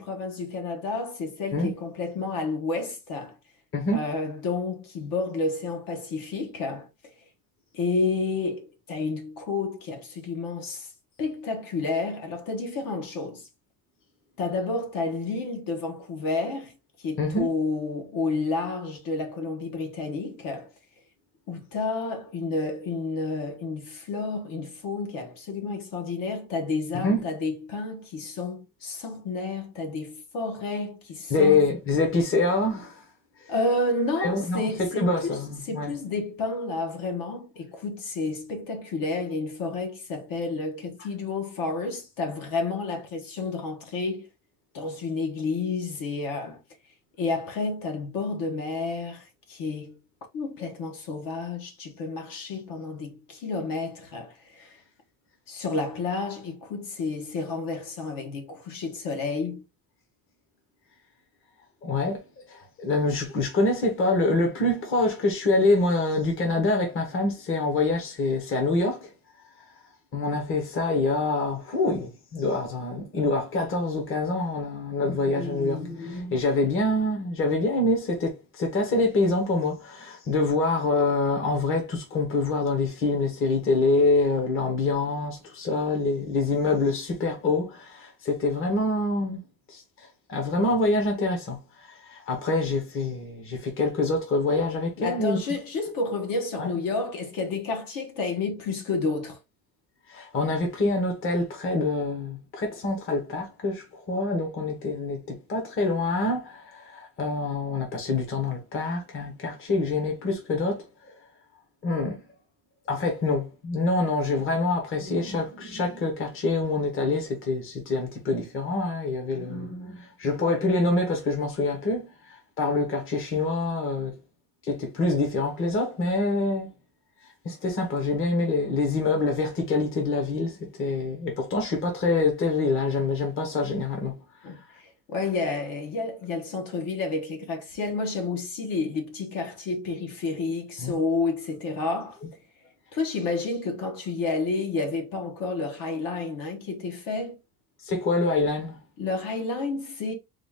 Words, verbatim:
province du Canada, c'est celle qui est Mmh. complètement à l'ouest, Mhm. euh, donc qui borde l'océan Pacifique. Et tu as une côte qui est absolument spectaculaire. Alors, tu as différentes choses. Tu as d'abord t'as l'île de Vancouver, qui est Mhm. au, au large de la Colombie-Britannique, où tu as une, une, une flore, une faune qui est absolument extraordinaire. Tu as des arbres, tu Mhm. as des pins qui sont centenaires, tu as des forêts qui sont... Des, des épicéas? Euh, C'est non, où? Non, c'est, c'est plus c'est bas plus, ça. c'est Ouais. plus des pins, là, vraiment. Écoute, c'est spectaculaire. Il y a une forêt qui s'appelle Cathedral Forest. Tu as vraiment l'impression de rentrer dans une église. Et, euh, et après, tu as le bord de mer qui est complètement sauvage. Tu peux marcher pendant des kilomètres sur la plage. Écoute, c'est, c'est renversant avec des couchers de soleil. Ouais. Euh, Je, je connaissais pas. Le, le plus proche que je suis allé, moi, du Canada avec ma femme, c'est en voyage, c'est c'est à New York. On a fait ça il y a, fou, il doit avoir, il doit avoir quatorze ou quinze ans, on a- notre voyage à New York. Et j'avais bien, j'avais bien aimé, c'était, c'était assez dépaysant pour moi de voir euh, en vrai tout ce qu'on peut voir dans les films, les séries télé, euh, l'ambiance, tout ça, les, les immeubles super hauts. C'était vraiment, un- vraiment un voyage intéressant. Après, j'ai fait, j'ai fait quelques autres voyages avec elle, Attends, mais ju- juste pour revenir sur ouais. New York, est-ce qu'il y a des quartiers que tu as aimés plus que d'autres? On avait pris un hôtel près de, près de Central Park, je crois, donc on était, on n'était pas très loin. Euh, on a passé du temps dans le parc, un quartier que j'aimais plus que d'autres. Hmm. En fait, non. Non, non, j'ai vraiment apprécié chaque, chaque quartier où on est allé, c'était, c'était un petit peu différent, hein. Il y avait le... Je pourrais plus les nommer parce que je m'en souviens plus, par le quartier chinois euh, qui était plus différent que les autres, mais mais c'était sympa, j'ai bien aimé les, les immeubles, la verticalité de la ville, c'était... Et pourtant, je suis pas très, très ville, hein, j'aime, j'aime pas ça généralement. Ouais, il y a, il y a, il y a le centre-ville avec les gratte-ciel. Moi, j'aime aussi les, les petits quartiers périphériques, Soho, et cetera. Toi, j'imagine que quand tu y allais, il n'y avait pas encore le High Line, hein, qui était fait. C'est quoi le Highline? Le High Line, c'est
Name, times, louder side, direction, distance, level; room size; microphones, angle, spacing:
voice 1, 0.0-3.4 3.9-6.9 7.7-10.9 11.2-13.5 14.4-16.7 17.0-20.7 21.5-31.7 33.5-44.3 44.7-46.6 47.2-50.0 50.3-54.7 55.5-59.6 95.0-99.4 134.4-142.2 142.9-147.4 149.0-150.1, left 3 dB, 55° left, 1.1 m, -30 dB
voice 2, 17.2-17.5 26.9-27.2 31.3-33.0 34.2-35.9 61.8-62.2 62.5-69.1 70.1-89.4 89.7-95.4 96.6-96.7 100.1-110.8 111.8-112.2 112.9-124.1 124.6-126.7 127.4-134.1 140.8-141.0 147.8-148.8, left 3 dB, 30° left, 1.0 m, -26 dB
3.9 x 2.4 x 3.4 m
cardioid pair, 170°, 41 cm